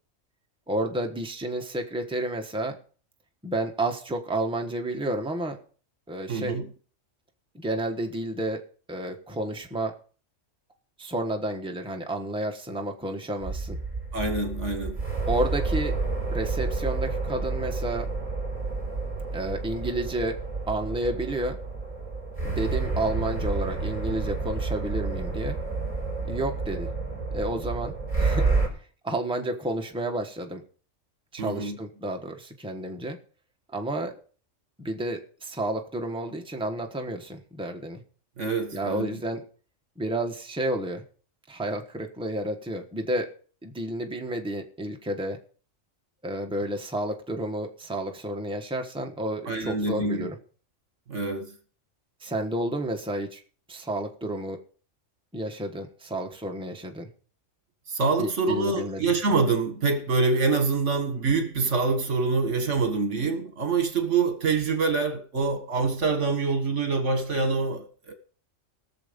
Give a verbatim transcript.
Orada dişçinin sekreteri mesela, ben az çok Almanca biliyorum ama, eee, Hı şey, hı. genelde dilde, eee, konuşma sonradan gelir. Hani, anlarsın ama konuşamazsın. Aynen, aynen. Oradaki resepsiyondaki kadın mesela, eee, İngilizce anlayabiliyor. Dedim Almanca olarak, "İngilizce konuşabilir miyim?" diye. "Yok." dedi. E, o zaman Almanca konuşmaya başladım. Hı hı. Çalıştım daha doğrusu kendimce ama bir de sağlık durumu olduğu için anlatamıyorsun derdini. Evet, Ya, o evet. yüzden biraz şey oluyor, hayal kırıklığı yaratıyor. Bir de dilini bilmediğin ülkede, eee, böyle sağlık durumu, sağlık sorunu yaşarsan o çok Aynen zor dediğin bir gibi. durum. Evet. Sende oldu mu mesela hiç sağlık durumu yaşadın, sağlık sorunu yaşadın, Sağlık di dilini sorunu bilmediğin? yaşamadım. Pek böyle bir en azından büyük bir sağlık sorunu yaşamadım diyeyim. Ama işte bu tecrübeler, o Amsterdam yolculuğuyla başlayan o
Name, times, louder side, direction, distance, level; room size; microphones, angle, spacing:
voice 1, 0.7-2.8 3.4-5.6 6.1-6.6 7.5-8.6 8.9-9.9 11.0-13.8 15.3-15.9 16.3-18.1 19.3-20.4 20.7-21.6 22.4-25.6 26.2-26.9 27.3-28.5 29.0-30.6 31.3-33.2 33.7-34.1 34.8-38.0 38.7-39.4 40.0-41.0 41.5-43.3 43.6-45.4 46.2-50.3 52.2-53.4 53.7-54.6 55.3-57.1 58.2-59.0, right 1 dB, 5° right, 1.3 m, -31 dB
voice 2, 6.3-6.7 14.1-15.0 31.4-31.8 38.4-39.2 49.5-50.3 51.1-51.5 57.9-68.1, right 4 dB, 65° right, 2.0 m, -26 dB
Explosion Simulation, 13.4-28.7, right 3 dB, 25° right, 4.0 m, -29 dB
19.0 x 6.9 x 5.2 m
omnidirectional pair, 1.3 m